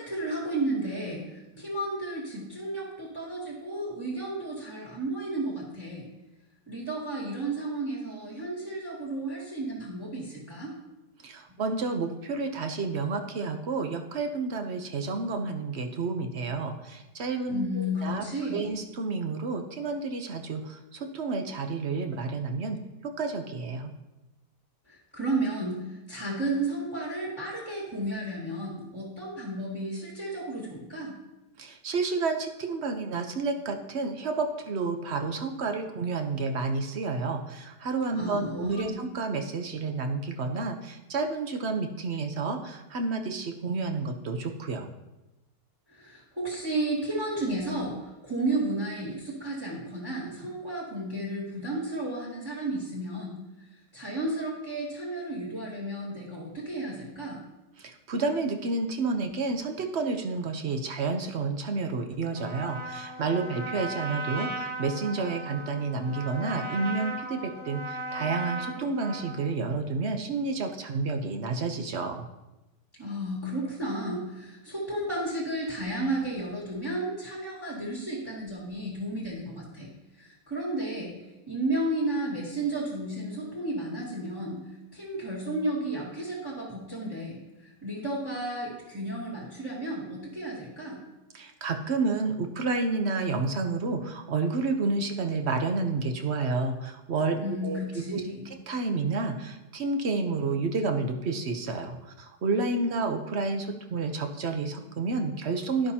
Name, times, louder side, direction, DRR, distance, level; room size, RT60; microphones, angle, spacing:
voice 1, 0.0-6.1 6.7-10.7 17.5-18.7 24.9-31.2 38.1-39.0 45.9-53.4 53.9-57.4 73.0-79.9 80.2-81.1 81.5-84.6 84.9-91.0 97.4-98.5, right 1 dB, 15° right, -5 dB, 2.3 m, -33 dB
voice 2, 11.2-18.2 18.5-22.8 23.2-23.9 31.6-44.9 57.8-72.3 91.3-98.2 98.7-105.9, right 3 dB, 45° right, 5 dB, 1.0 m, -30 dB
Trumpet, 62.4-69.5, right 2 dB, 30° right, 0.5 m, -37 dB
12.0 x 11.5 x 2.8 m, 1.0 s
omnidirectional pair, 1.8 m